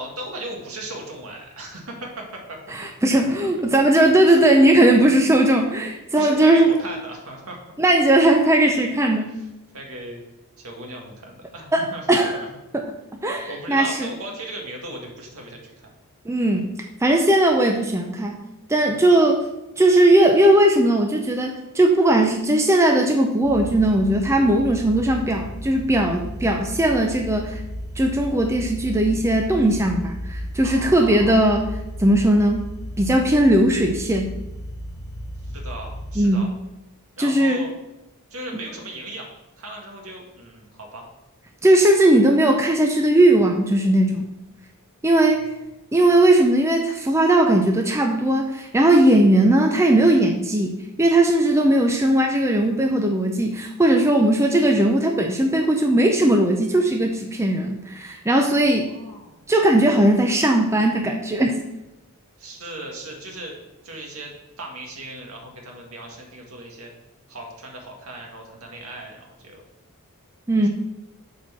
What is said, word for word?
哦，但我感觉我不是受众哎。不是，咱们就对对对，你肯定不是受众，咱们就是。我看的。那你觉得他拍给谁看的？拍给小姑娘们看的。那是。我光听这个名字我就不是特别想去看。嗯，反正现在我也不喜欢看，但就就是越越为什么呢？我就觉得，就不管是就现在的这个古偶剧呢，我觉得它某种程度上表就是表表现了这个就中国电视剧的一些动向吧，就是特别的怎么说呢？比较偏流水线。是的，是的。嗯，就是就是没有什么营养，看了之后就嗯，好吧。就甚至你都没有看下去的欲望，就是那种，因为因为为什么呢？因为服化道感觉都差不多，然后演员呢他也没有演技，因为他甚至都没有深挖这个人物背后的逻辑，或者说我们说这个人物他本身背后就没什么逻辑，就是一个纸片人，然后所以就感觉好像在上班的感觉。是是，就是就是一些大明星，然后给他们量身定做的一些好穿着好看，然后谈谈恋爱，然后就嗯，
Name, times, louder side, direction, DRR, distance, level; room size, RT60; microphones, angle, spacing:
voice 1, 0.0-2.6 4.2-4.4 4.9-5.1 6.2-7.6 9.7-10.2 10.6-12.5 13.5-15.9 30.6-31.4 35.4-36.5 37.2-37.7 38.3-39.3 39.6-41.1 45.3-45.6 58.6-59.4 62.4-63.6 63.8-64.3 64.6-66.9 67.3-69.6 70.6-70.7, right 1 dB, 70° right, 0 dB, 1.9 m, -37 dB
voice 2, 2.7-6.7 7.8-9.3 11.7-12.4 12.7-12.8 13.2-14.1 16.3-16.7 17.0-18.4 18.7-19.4 19.8-27.6 28.0-31.7 32.0-32.6 33.0-34.3 36.2-36.4 37.2-37.6 38.5-38.6 41.6-44.3 45.0-45.4 45.9-58.9 59.5-61.6 70.5-70.7, right 1 dB, 10° right, 2 dB, 0.5 m, -18 dB
sound 1, 23.4-36.2, equal, 50° left, 0.9 m, -34 dB
7.3 x 4.4 x 6.0 m, 0.94 s
head